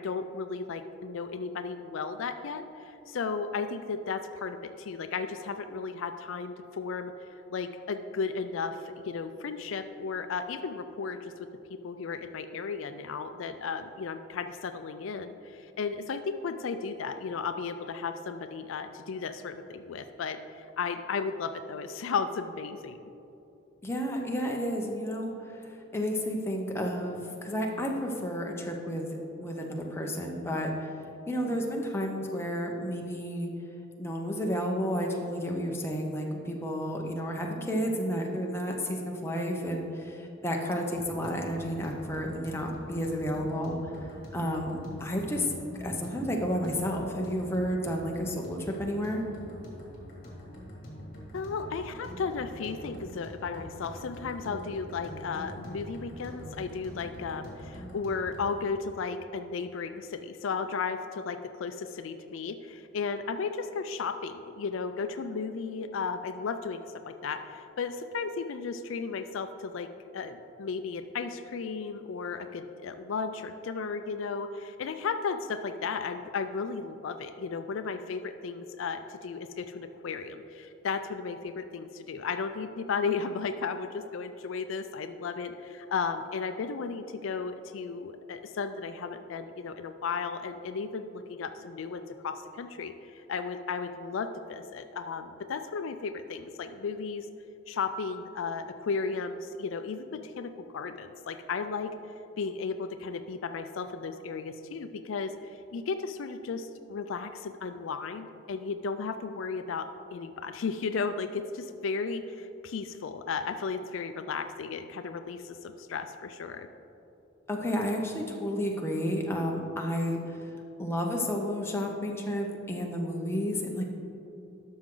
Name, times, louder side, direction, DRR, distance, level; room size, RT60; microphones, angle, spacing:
voice 1, 0.0-11.3 11.8-23.0 51.3-66.8 67.1-69.9 70.1-97.3 97.7-101.9 102.4-116.7, left 5 dB, 70° left, 9 dB, 0.4 m, -34 dB
voice 2, 23.8-29.1 29.4-30.9 31.3-33.5 34.0-44.0 44.3-45.5 45.8-49.2 117.5-120.5 120.8-123.8, equal, 10° left, 0 dB, 0.8 m, -31 dB
sound 1, 40.9-58.6, equal, 45° left, 2.0 m, -44 dB
12.0 x 6.2 x 3.8 m, 2.8 s
head